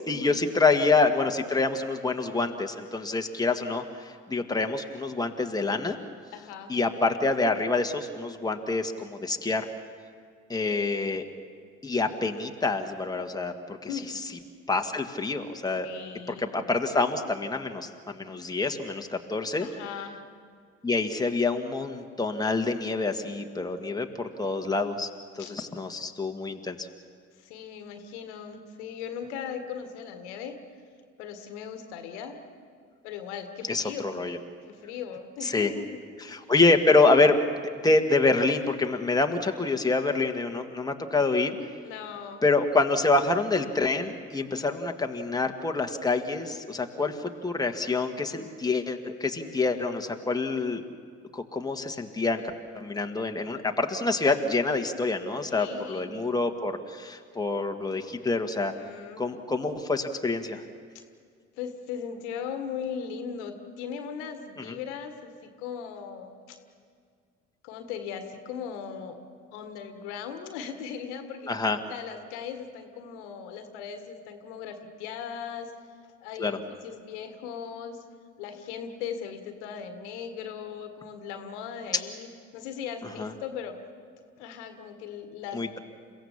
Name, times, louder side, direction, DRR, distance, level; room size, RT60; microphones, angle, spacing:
voice 1, 0.1-6.0 6.7-9.7 10.5-11.2 11.8-13.8 14.7-15.9 16.3-19.7 20.8-25.1 25.4-26.9 33.7-34.4 35.4-35.7 36.3-37.4 37.8-41.6 42.4-50.8 51.3-52.4 52.7-58.7 59.2-60.6 64.7-64.8 71.5-71.8 76.4-76.6 83.2-83.3 85.5-85.8, left 3 dB, 10° left, 4 dB, 1.7 m, -26 dB
voice 2, 6.3-6.7 13.9-14.1 15.8-16.7 19.6-20.2 25.4-25.5 27.4-30.6 31.2-32.4 33.0-34.2 34.6-36.0 41.8-42.4 48.1-48.6 55.5-56.3 58.7-59.2 61.6-66.6 67.6-69.2 69.5-71.5 71.9-75.7 76.2-78.0 78.4-82.3 82.5-83.8 84.4-85.8, left 7 dB, 70° left, 8 dB, 1.7 m, -38 dB
30.0 x 16.0 x 7.3 m, 2.1 s
figure-of-eight pair, 45°, 36 cm